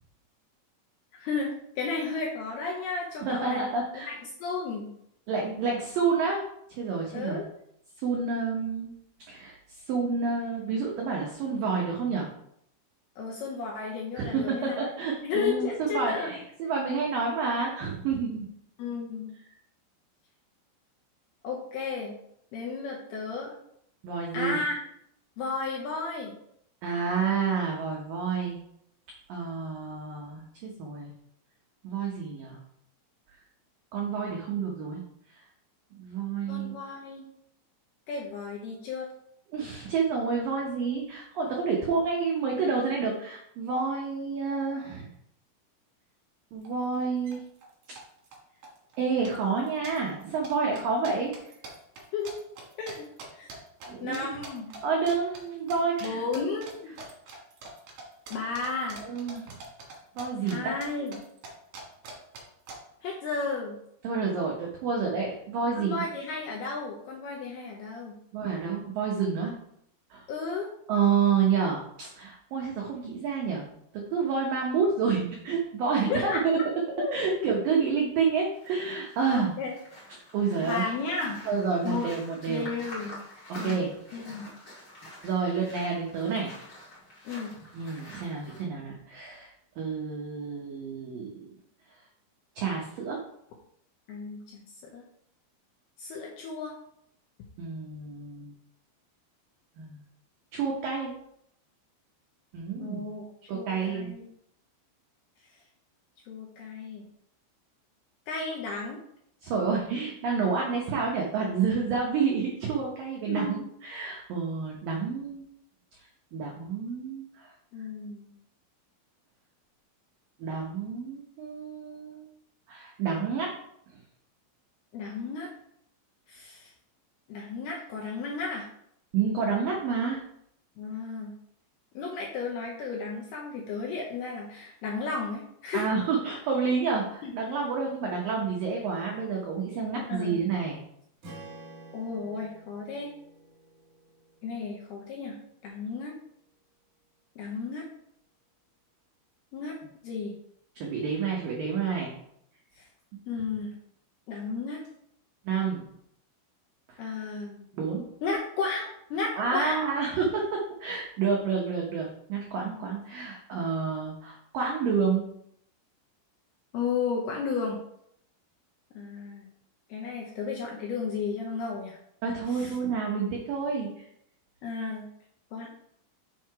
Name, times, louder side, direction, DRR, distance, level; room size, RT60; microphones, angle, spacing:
voice 1, 1.1-3.6 4.0-4.9 7.1-7.5 13.2-14.9 15.2-16.3 18.8-19.3 21.4-22.2 22.5-23.6 24.3-24.8 25.4-26.4 36.5-37.2 38.1-39.1 52.1-52.4 52.8-53.1 53.3-53.5 54.0-54.7 56.0-57.0 58.3-59.0 60.4-61.2 63.0-63.8 65.7-68.1 70.3-70.7 76.0-76.7 77.0-77.2 79.3-79.7 80.6-81.4 81.8-82.1 82.5-83.2 83.6-83.8 84.1-84.5 87.3-87.5 94.1-94.6 94.9-95.0 96.0-96.7 102.8-104.2 106.3-107.1 108.3-109.0 113.3-113.6 117.7-118.3 124.9-125.5 126.3-126.7 127.3-128.7 130.8-131.3 131.9-135.9 137.2-137.3 140.1-140.4 141.9-143.1 144.4-145.4 145.6-146.1 147.4-147.8 149.5-149.8 150.0-150.4 152.8-152.9 153.3-153.7 154.3-154.8 157.0-157.6 158.2-159.8 166.7-167.8 169.0-169.5 169.9-172.0 172.5-172.8 174.6-175.0 175.5-175.7, left 4 dB, 80° left, -2 dB, 2.4 m, -33 dB
voice 2, 3.2-4.1 5.3-6.4 6.7-7.4 8.0-8.9 9.3-12.3 14.2-18.5 24.0-24.6 26.8-28.6 29.3-31.1 31.8-32.6 33.9-35.0 36.0-36.8 39.5-45.1 46.5-47.4 49.0-51.3 53.9-54.3 54.8-56.2 57.0-57.1 59.0-59.5 60.2-60.7 64.0-66.1 68.3-69.5 70.1-70.2 70.9-76.6 77.1-79.5 80.3-80.8 81.5-82.7 83.5-83.9 85.2-86.5 87.7-91.5 92.6-93.2 97.6-98.5 99.8-100.0 100.5-101.1 102.5-103.1 103.5-104.1 109.4-115.4 116.3-117.5 120.4-122.3 122.7-123.5 129.1-130.2 135.7-140.8 150.8-152.1 155.4-155.9 156.9-157.1 157.8-158.0 159.4-165.2 172.2-174.1, right 5 dB, 85° right, -2 dB, 1.9 m, -29 dB
sound 1, 46.6-46.7 46.9-47.4 47.6-48.4 48.6-49.0 49.2-53.9 54.1-54.8 55.0-55.4 55.7-56.1 56.3-60.6 60.8-62.7, right 3 dB, 60° right, 3.4 m, -44 dB
sound 2, 78.5-88.6, left 1 dB, 35° left, 1.6 m, -47 dB
Strum, 141.2-145.5, right 2 dB, 45° right, 3.4 m, -50 dB
7.1 x 4.6 x 4.7 m, 0.72 s
omnidirectional pair, 5.5 m